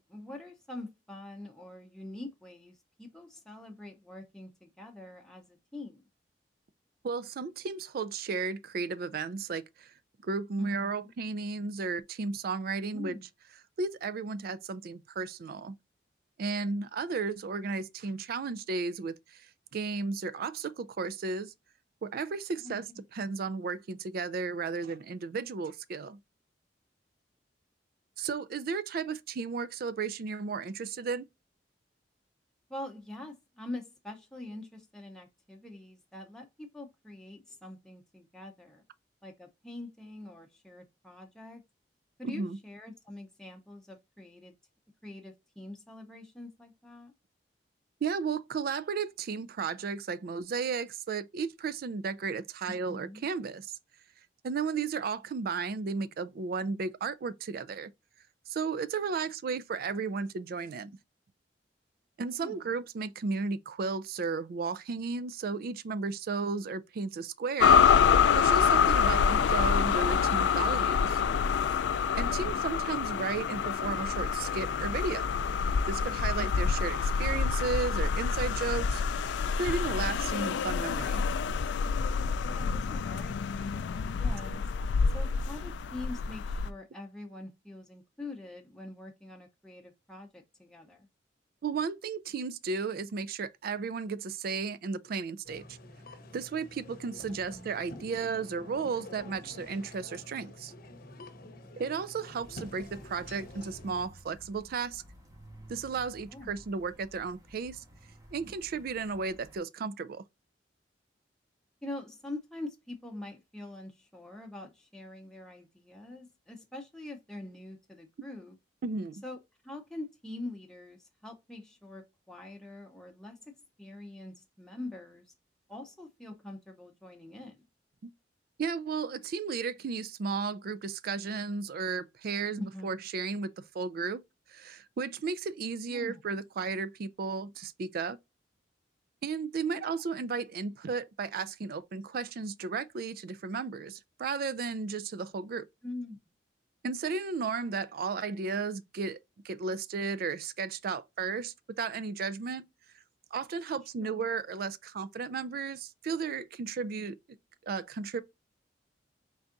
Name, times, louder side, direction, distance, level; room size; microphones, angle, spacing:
voice 1, 0.0-6.0 10.6-10.9 12.9-13.2 22.6-22.8 32.7-38.8 39.2-41.6 42.2-44.5 45.0-47.1 52.7-53.3 62.3-62.7 72.2-72.6 76.4-76.5 82.4-84.6 85.1-91.1 97.3-97.7 106.3-106.5 111.8-118.6 119.2-119.4 119.6-123.5 123.8-125.3 125.7-127.6 132.6-132.9 135.9-136.2 139.7-139.8 145.8-146.2 154.0-154.3, left 2 dB, 5° left, 0.6 m, -44 dB
voice 2, 7.0-9.9 10.2-13.2 13.8-15.8 16.4-19.5 19.7-21.5 22.0-26.2 28.2-31.3 42.2-42.6 48.0-53.7 54.4-57.9 58.5-60.9 62.2-71.2 72.2-75.3 75.9-79.0 79.6-81.2 91.6-95.8 96.3-100.7 101.8-105.0 105.7-107.8 108.3-110.2 118.8-119.2 128.6-134.2 134.5-138.2 139.2-145.7 146.8-149.2 149.4-152.7 153.3-157.2 157.6-158.2, right 5 dB, 55° right, 0.4 m, -34 dB
sound 1, 67.6-86.7, left 6 dB, 75° left, 0.3 m, -27 dB
sound 2, 95.4-104.1, left 1 dB, 55° left, 0.8 m, -48 dB
sound 3, 102.4-109.6, equal, 20° right, 1.2 m, -54 dB
3.9 x 3.4 x 2.5 m
head